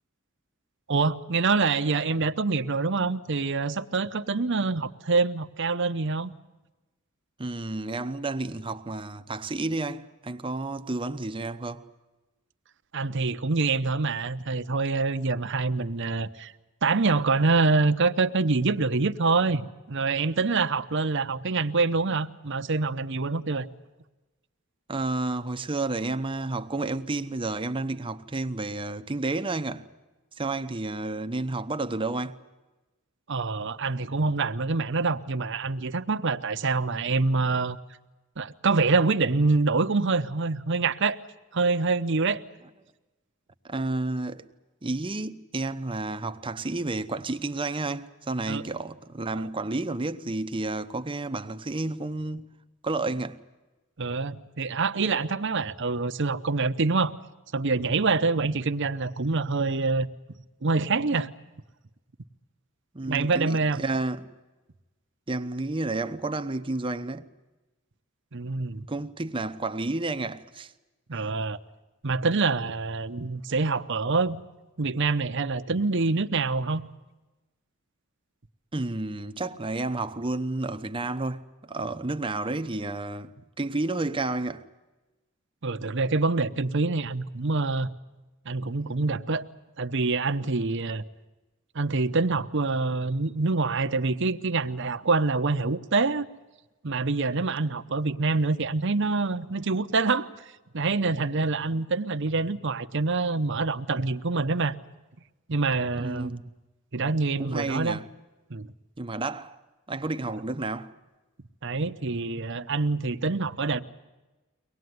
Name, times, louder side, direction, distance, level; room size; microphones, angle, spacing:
voice 1, 0.9-6.3 12.9-16.5 16.8-23.7 33.3-37.8 38.4-41.2 41.5-42.4 48.5-48.6 49.3-49.5 54.0-57.1 57.5-60.1 60.6-61.3 63.1-63.8 68.3-68.9 71.1-71.6 72.0-74.4 74.8-76.9 85.6-87.9 88.4-89.5 89.8-91.0 91.7-96.3 96.8-100.3 100.7-104.7 105.5-106.4 106.9-108.0 108.5-108.7 111.6-113.8, right 3 dB, 60° right, 0.9 m, -26 dB
voice 2, 7.4-11.8 24.9-29.9 30.4-32.4 43.6-44.5 44.8-52.5 52.8-53.4 62.9-64.3 65.3-67.3 68.9-70.7 78.7-84.6 106.0-106.4 107.4-108.1 109.0-109.6 109.9-110.9, right 2 dB, 25° right, 0.8 m, -31 dB
24.0 x 19.0 x 9.5 m
head